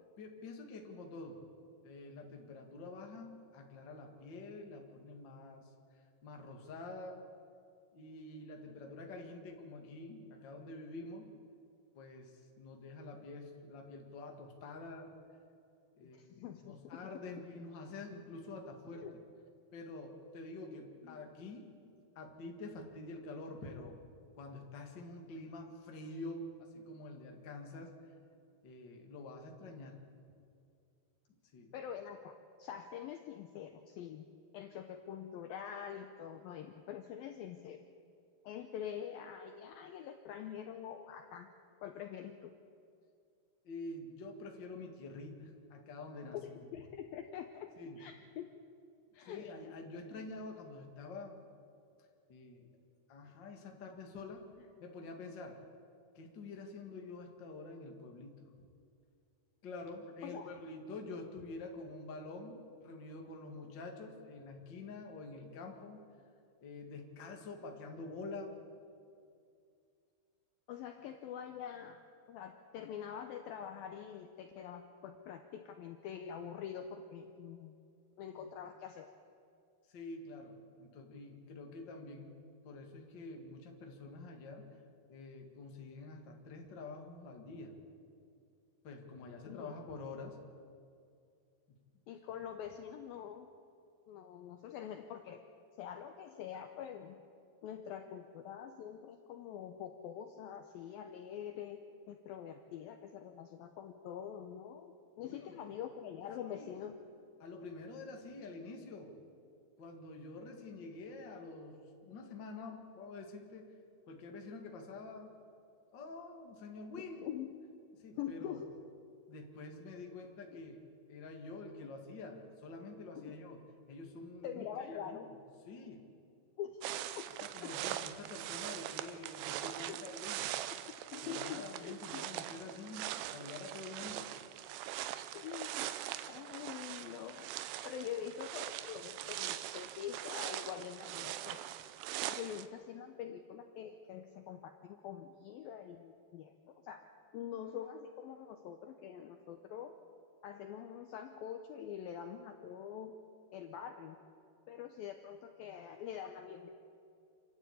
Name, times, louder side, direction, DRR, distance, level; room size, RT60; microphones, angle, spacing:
voice 1, 0.2-1.5 1.8-5.7 6.2-7.2 7.9-11.3 11.9-15.1 16.0-19.1 19.7-21.7 22.2-24.0 24.4-27.9 28.6-30.0 31.5-31.7 43.6-46.6 47.8-48.0 49.2-51.4 52.3-52.7 53.1-54.5 54.8-55.6 56.1-58.7 59.6-66.0 66.6-68.5 78.4-78.5 79.9-82.4 82.6-84.7 85.1-87.8 88.8-90.4 105.2-105.6 106.5-106.8 107.4-109.2 109.8-113.6 114.1-115.4 115.9-117.3 118.0-118.6 119.3-125.2 125.7-126.0 127.4-130.5 131.3-133.0 133.3-134.3, left 3 dB, 40° left, 2 dB, 1.8 m, -47 dB
voice 2, 16.0-17.1 19.0-19.1 20.7-20.8 21.0-21.3 31.7-34.3 34.5-37.8 38.4-41.5 41.8-42.5 46.3-48.5 49.1-49.8 60.2-60.5 70.7-77.8 78.2-79.1 89.5-89.8 92.1-93.5 94.1-95.4 95.8-97.2 97.6-101.8 102.1-107.0 117.0-117.6 118.2-118.7 123.2-123.3 124.4-125.3 126.6-127.3 127.6-127.7 129.9-130.0 130.7-130.8 131.1-132.3 135.3-135.9 136.2-141.6 142.3-147.0 147.3-150.0 150.4-153.1 153.5-154.2 154.7-156.7, left 9 dB, 75° left, 6 dB, 2.3 m, -45 dB
sound 1, 126.8-142.7, right 13 dB, 80° right, 2.8 m, -42 dB
28.0 x 12.0 x 8.6 m, 2.4 s
omnidirectional pair, 4.9 m